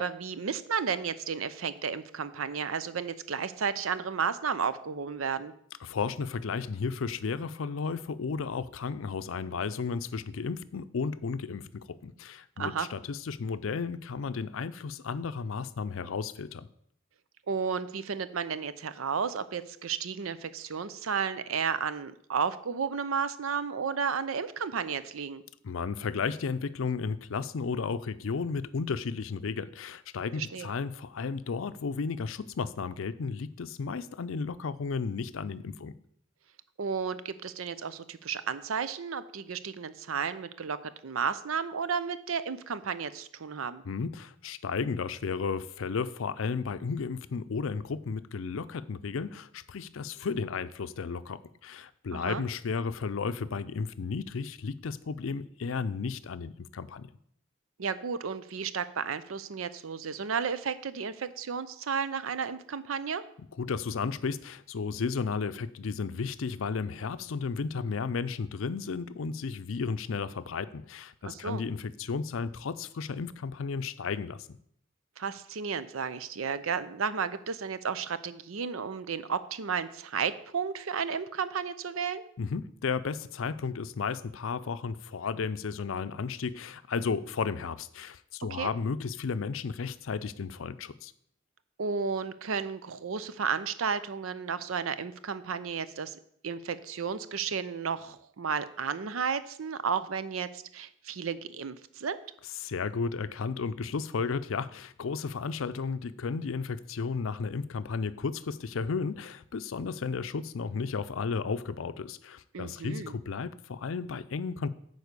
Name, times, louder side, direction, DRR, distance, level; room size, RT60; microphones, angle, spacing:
voice 1, 0.0-5.5 12.6-12.9 17.5-25.4 30.4-30.7 36.8-40.8 41.0-43.8 52.1-52.4 57.8-63.2 71.2-71.6 75.2-82.2 88.5-88.7 91.8-102.2 112.5-113.1, right 6 dB, 85° right, 14 dB, 0.6 m, -33 dB
voice 2, 5.8-16.7 25.6-35.9 43.8-57.1 63.6-74.5 82.4-91.1 102.6-114.7, left 5 dB, 80° left, 14 dB, 0.5 m, -33 dB
9.6 x 4.2 x 6.7 m, 0.69 s
head